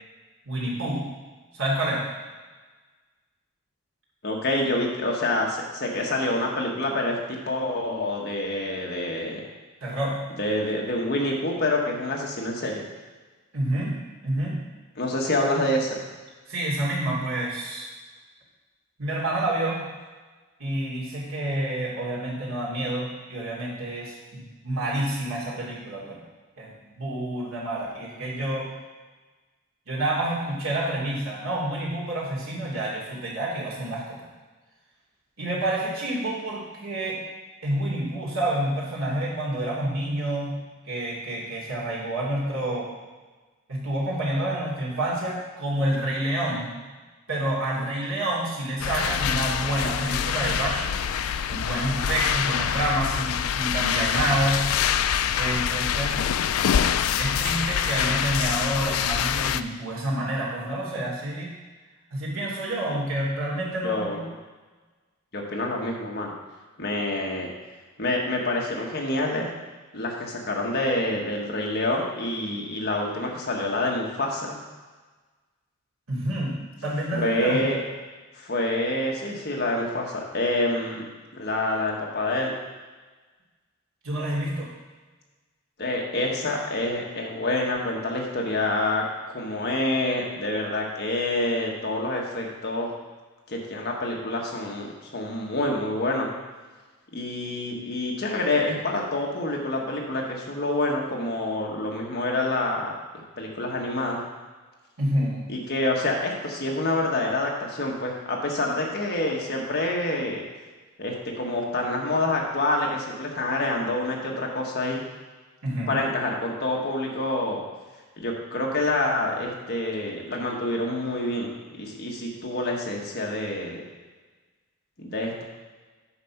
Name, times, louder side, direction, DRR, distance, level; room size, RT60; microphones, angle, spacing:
voice 1, 0.4-1.1 1.5-2.0 9.8-10.2 13.5-13.9 14.2-14.6 16.5-17.9 19.0-19.9 20.6-26.2 26.6-28.7 29.9-34.2 35.4-37.2 37.6-40.6 40.8-42.9 43.7-46.8 47.3-51.0 51.5-54.7 55.4-56.2 57.2-61.5 62.1-64.3 76.1-77.7 84.0-84.7 105.0-105.5 115.6-116.0, right 1 dB, 85° right, -5 dB, 2.8 m, -28 dB
voice 2, 4.2-9.4 10.4-12.8 15.0-16.0 63.8-64.2 65.3-66.3 66.8-67.5 68.0-69.5 69.9-74.6 77.1-77.8 78.3-81.1 81.3-82.5 85.8-92.9 93.5-96.3 97.1-102.9 103.4-104.2 105.5-110.4 111.0-115.0 115.9-117.6 118.2-123.8 125.0-125.4, left 2 dB, 50° left, -1 dB, 1.5 m, -27 dB
sound 1, 48.8-59.6, left 8 dB, 85° left, 0.4 m, -25 dB
8.6 x 5.4 x 5.9 m, 1.3 s
head